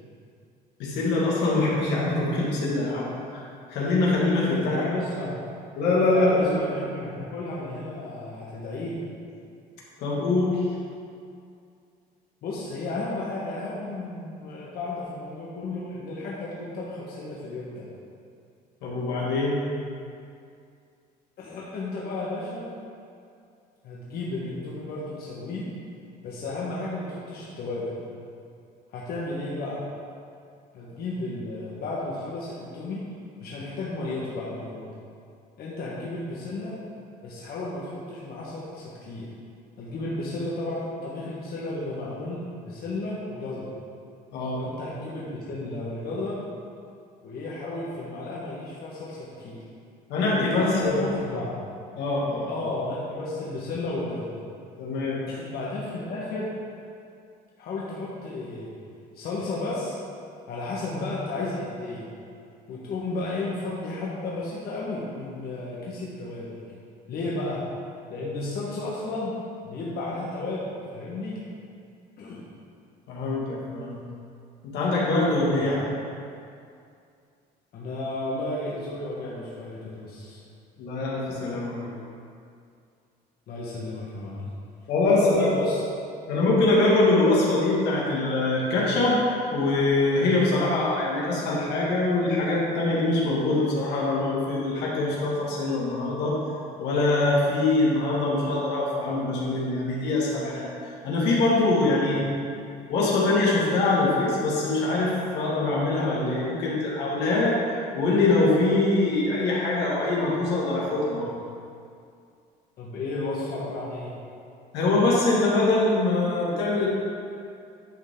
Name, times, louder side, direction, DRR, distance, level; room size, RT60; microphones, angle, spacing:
voice 1, 0.8-3.4 3.7-4.8 5.8-6.5 10.0-10.6 18.8-19.6 44.3-44.6 50.1-50.7 52.0-52.5 54.8-55.2 73.1-74.0 74.6-75.8 80.8-81.9 84.9-85.5 86.3-89.2 89.5-96.4 96.8-102.3 102.9-107.6 107.9-111.3 114.7-116.9, left 2 dB, 85° left, -5 dB, 1.9 m, -23 dB
voice 2, 4.7-5.3 6.1-9.0 12.4-17.9 21.4-22.6 23.8-25.7 26.2-28.0 28.9-29.8 30.7-33.0 33.4-34.9 35.6-36.7 37.2-39.3 39.8-43.7 44.6-46.4 47.2-49.6 50.4-51.6 52.5-54.4 55.2-56.5 57.6-58.7 59.1-60.0 60.5-62.1 62.7-66.6 67.1-67.6 68.1-69.4 69.6-71.4 72.2-72.4 75.5-75.9 77.7-80.4 83.5-84.4 85.1-85.8 102.1-102.2 112.8-114.1, left 2 dB, 65° left, -6 dB, 1.5 m, -33 dB
10.0 x 5.5 x 3.8 m, 2.4 s
cardioid pair, 110°, 17 cm